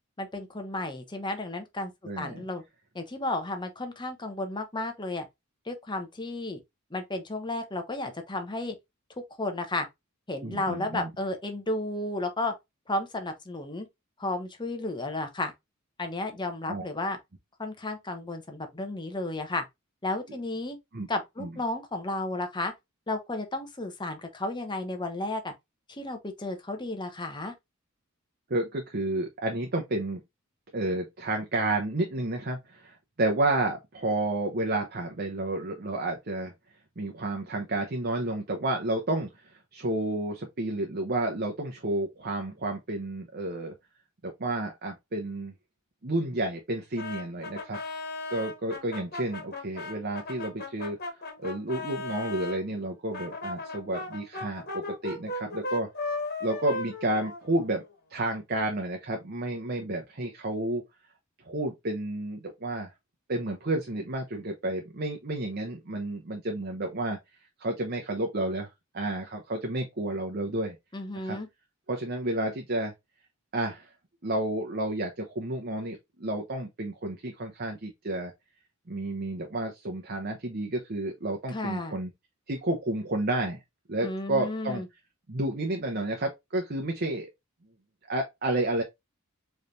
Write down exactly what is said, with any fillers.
มันเป็นคนใหม่ใช่ไหมคะ ดังนั้นการสื่อสารเรา อย่างที่บอกค่ะ มันค่อนข้างกังวลมาก ๆ เลยอะ ด้วยความที่มันเป็นช่วงแรก เราก็อยากจะทำให้ทุกคนน่ะค่ะเห็นอืเราแล้วแบบ ม ๆ ๆ เออ เอ็นดู แล้วก็พร้อมสนับสนุน พร้อมช่วยเหลืออะค่ะ อันเนี้ยยอมรคัรบับ เลยว่า ค่อนข้างกังวลสำหรับเรื่องนี้เลยอะค่ะ แล้วทีนี้อืกับลูกม ๆ น้องของเราล่ะคะ เราควรจะต้องสื่อสารกับเขายังไงในวันแรกอะที่เราไปเจอเขาดีล่ะคะ? ก็ ก็คืออันนี้ต้องเป็น เอ่อ ทางการนิดหนึ่งนะครับ แต่ว่าพอเวลาผ่านไปเรา ร เราอาจจะมีความทางการที่น้อยลง แต่ว่าเราต้องโชว์ Spirit หรือว่าเราต้องโชว์ความ ความเป็น เอ่อ แบบว่า อะ เป็นรุ่นใหญ่ เป็น Senior หน่อยนะครับ ก็ ก็ ก็อย่างเช่น โอเค เวลาที่เราไปเจอ เอ่อ ลูก ลูกน้อง หรืออะไรเนี่ย เราก็แบบ อา สวัสดีค่ะ ปกตินะครับ แล้วก็เราก็มีการพูดแบบทางการหน่อยนะครับ ไม่ ไม่แบบให้เขาพูดเป็นแบบว่า เป็นเหมือนเพื่อนสนิทมากจนเกินไป ไม่ ไม่อย่างงั้นมัน มันจะเหมือนแบบว่าเขาจะไม่เคารพเราแล้ว อา เขา เขาจะไม่กลัวเราแล้วด้วยอือฮนึ ะครับ เพราะฉะนั้นเวลาที่จะ อะ เรา เราอยากจะคุมลูกน้องนี่ เราต้องเป็นคนที่ค่อนข้างที่จะมี มีแบบว่าสมฐานะที่ดี ก็คือเราต้องค่เป็นคะ นที่ควบคุมคนได้ แลอืะก็ต้องม ดุนิด ๆ หน่อย ๆ นะครับ ก็คือไม่ใช่ อะ อะไร ๆ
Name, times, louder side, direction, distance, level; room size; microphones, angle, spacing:
voice 1, 0.2-1.9 2.2-2.6 2.9-5.2 5.7-6.6 6.9-8.7 9.4-9.9 10.3-12.5 12.9-13.9 14.2-15.5 16.0-17.2 17.6-19.6 20.0-20.8 21.1-22.7 23.1-25.5 25.9-27.5 70.9-71.5 81.5-82.0 84.0-84.9, left 2 dB, 20° left, 1.0 m, -33 dB
voice 2, 2.0-2.4 10.4-11.1 16.7-16.9 20.9-21.1 21.4-21.5 28.5-30.2 30.7-36.5 37.0-43.7 44.2-45.5 46.0-47.8 48.3-51.0 51.4-55.9 56.4-57.8 58.1-60.8 61.4-62.9 63.3-67.2 67.6-68.7 68.9-70.8 71.1-71.4 71.9-72.9 73.5-73.9 74.2-78.3 78.9-82.1 82.5-83.6 83.9-84.8 85.3-87.3 88.1-88.8, right 2 dB, 45° right, 0.9 m, -31 dB
Brass instrument, 47.0-52.6 53.1-57.9, left 2 dB, 45° left, 1.6 m, -36 dB
4.8 x 3.3 x 2.6 m
head